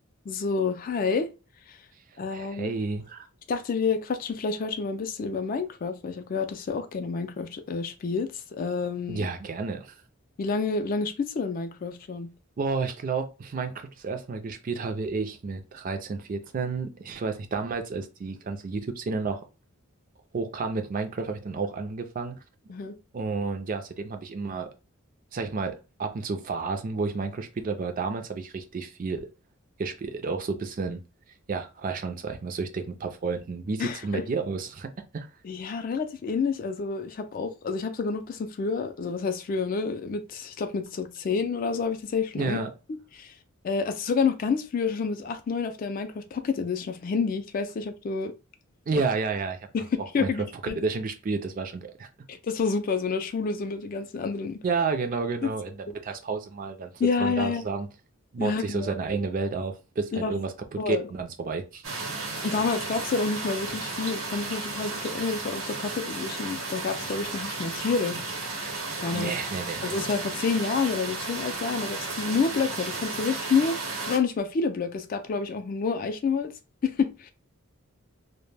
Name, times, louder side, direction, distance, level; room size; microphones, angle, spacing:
voice 1, 0.3-1.3 1.7-1.8 2.2-2.7 3.5-9.3 10.4-12.3 22.7-22.9 33.8-34.2 35.4-42.6 43.1-43.3 43.6-48.3 49.7-50.8 52.3-54.6 55.4-55.5 55.9-56.0 57.0-57.6 58.4-59.0 60.1-60.3 60.8-61.0 62.4-68.2 69.0-69.3 69.8-73.8 74.1-76.5 76.8-77.3, left 5 dB, 40° left, 0.3 m, -29 dB
voice 2, 2.3-3.3 9.1-9.9 12.6-19.4 20.3-22.4 23.1-24.7 25.3-29.3 29.8-31.0 31.5-35.3 42.3-42.7 48.9-49.6 50.2-50.3 50.6-52.1 54.6-56.9 57.2-57.9 58.3-60.5 60.9-61.8 69.1-70.1, right 4 dB, 40° right, 0.4 m, -31 dB
sound 1, 61.8-74.2, right 3 dB, 80° right, 0.8 m, -34 dB
2.1 x 2.1 x 3.2 m
head